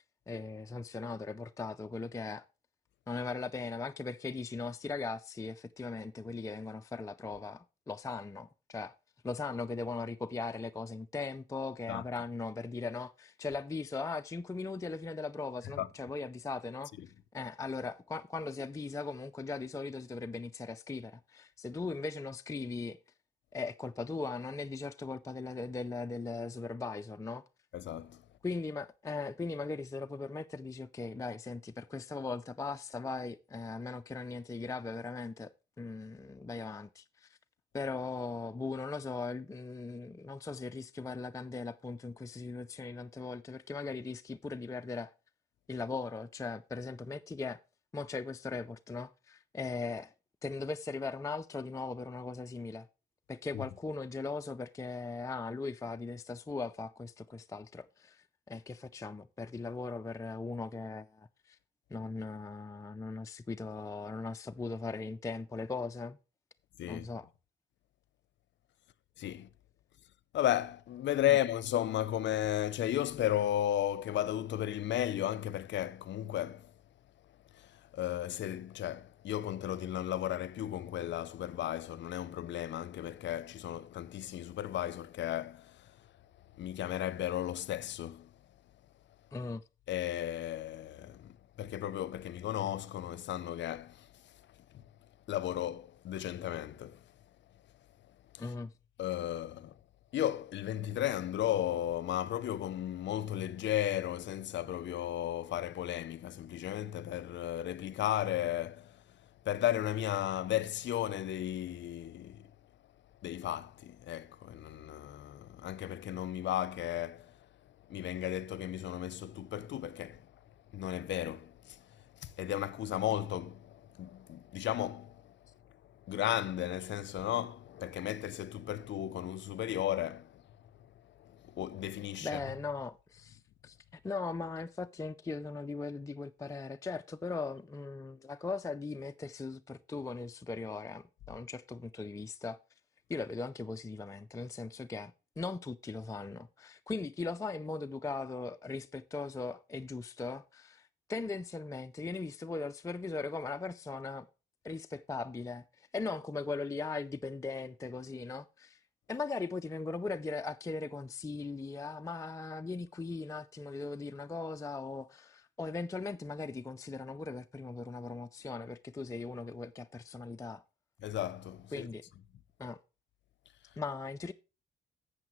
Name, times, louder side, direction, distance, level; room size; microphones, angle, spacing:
voice 1, 0.3-2.4 3.1-8.9 9.2-23.0 23.5-27.4 28.4-37.4 37.7-45.1 45.7-47.6 47.9-50.1 50.4-52.9 53.3-61.6 61.9-66.2 66.9-67.3 71.3-71.4 89.3-89.6 98.4-98.7 132.2-142.6 143.1-154.3 154.6-158.8 159.1-170.6 171.7-172.0 172.6-172.8 173.8-174.3, left 3 dB, 15° left, 0.4 m, -39 dB
voice 2, 27.7-28.2 53.5-53.6 66.8-67.1 69.2-69.5 70.3-76.7 77.6-85.9 86.5-88.3 89.9-94.1 94.7-94.8 95.3-97.0 98.3-98.4 99.0-99.7 100.1-109.0 109.4-112.5 113.2-117.3 117.9-120.3 120.7-121.9 122.2-125.3 126.1-130.4 131.2-132.4 171.0-171.9, left 12 dB, 65° left, 0.6 m, -34 dB
12.0 x 8.0 x 3.0 m
cardioid pair, 90°, 20 cm